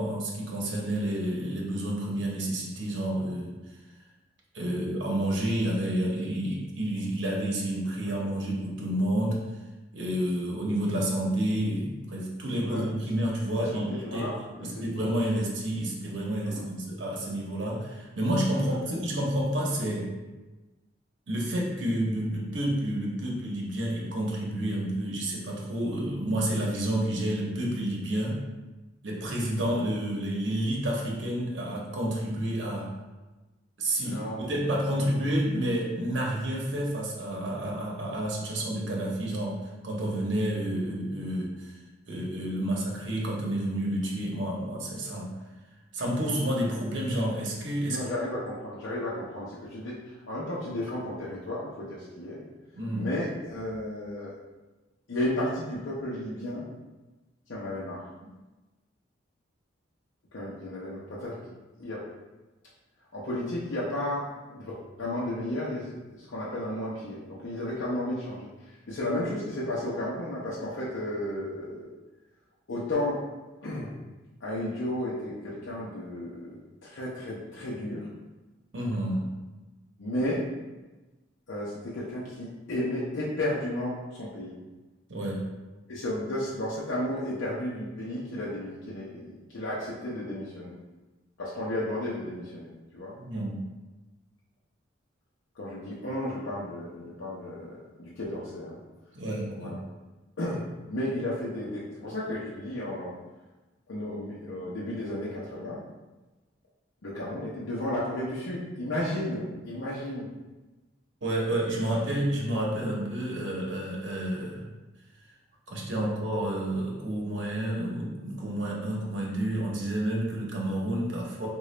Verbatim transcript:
En ce qui concernait les, les besoins de première nécessité, genre euh, euh, à manger, il avait, il, il avait essayé de créer à manger pour tout le monde. Euh, au niveau de la santé, bref, tous les besoins primaires, tu vois, il s'était vraiment investi, c'était vraiment investi à ce niveau-là. Mais moi, je comprends, ce que je ne comprends pas, c'est le fait que le, le peuple, le peuple libyen ait contribué un peu, je ne sais pas trop, euh, moi c'est la vision que j'ai, le peuple libyen, les présidents, l'élite africaine a contribué à, si, peut-être pas contribué, mais n'a rien fait face à, à, à, à la situation de Kadhafi, genre quand on venait euh, euh, euh, le massacrer, quand on est venu le tuer, moi, moi c'est ça. Ça me pose souvent des problèmes, genre, est-ce que... Est non, j'arrive à comprendre, j'arrive à comprendre ce que tu dis. En même temps, tu défends ton territoire, il faut dire ce qu'il est, mmh. mais euh, il y a une partie du peuple libyen qui en avait marre. Il y en avait il y a, en politique, il n'y a pas vraiment de meilleur, il y a ce qu'on appelle un moins pire. Donc, ils avaient quand même envie de changer. Et c'est la même chose qui s'est passée au Cameroun, hein, parce qu'en fait, euh, autant Ahidjo était quelqu'un de très, très, très dur, mmh. mais euh, c'était quelqu'un qui aimait éperdument son pays. Ouais. Et c'est dans cet amour éperdu du pays qu'il a, qu'il a, qu'il a accepté de démissionner. Parce qu'on lui a demandé de démissionner, tu vois. Mmh. Quand je dis on, je parle, de, je parle de, du Quai d'Orsay. Ouais. Ouais. Mais il a fait des... des c'est pour ça que je dis, en, en, au début des années quatre-vingt, le Cameroun était devant la Corée du Sud. Imagine, imagine. Ouais, ouais, je me rappelle, je me rappelle un peu, euh, euh, quand j'étais encore euh, au moyen, au moins un, au moins deux, on disait même que le Cameroun, parfois,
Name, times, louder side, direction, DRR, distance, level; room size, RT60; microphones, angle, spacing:
voice 1, 0.0-3.6 4.5-9.4 9.9-14.3 14.6-20.1 21.3-28.4 29.0-32.9 33.8-39.6 39.8-41.7 42.1-45.3 45.9-48.0 52.8-53.1 58.2-58.3 78.7-79.3 85.1-85.5 93.2-93.6 99.1-99.8 111.2-114.6 115.7-121.5, right 1 dB, 75° right, -3 dB, 0.8 m, -29 dB
voice 2, 13.7-15.0 16.4-16.7 18.9-19.0 34.0-34.5 35.0-35.1 47.9-50.0 50.3-52.4 52.9-54.3 55.1-56.6 57.5-58.0 60.3-61.4 61.8-62.0 63.1-68.5 68.9-71.8 72.7-73.2 73.6-73.9 74.4-78.1 80.0-80.5 81.5-84.6 85.9-90.8 91.4-93.2 95.5-98.8 99.4-99.8 100.4-103.1 103.9-105.8 107.0-110.3 116.0-116.1, left 1 dB, 85° left, -7 dB, 0.6 m, -33 dB
3.8 x 2.3 x 3.2 m, 1.1 s
head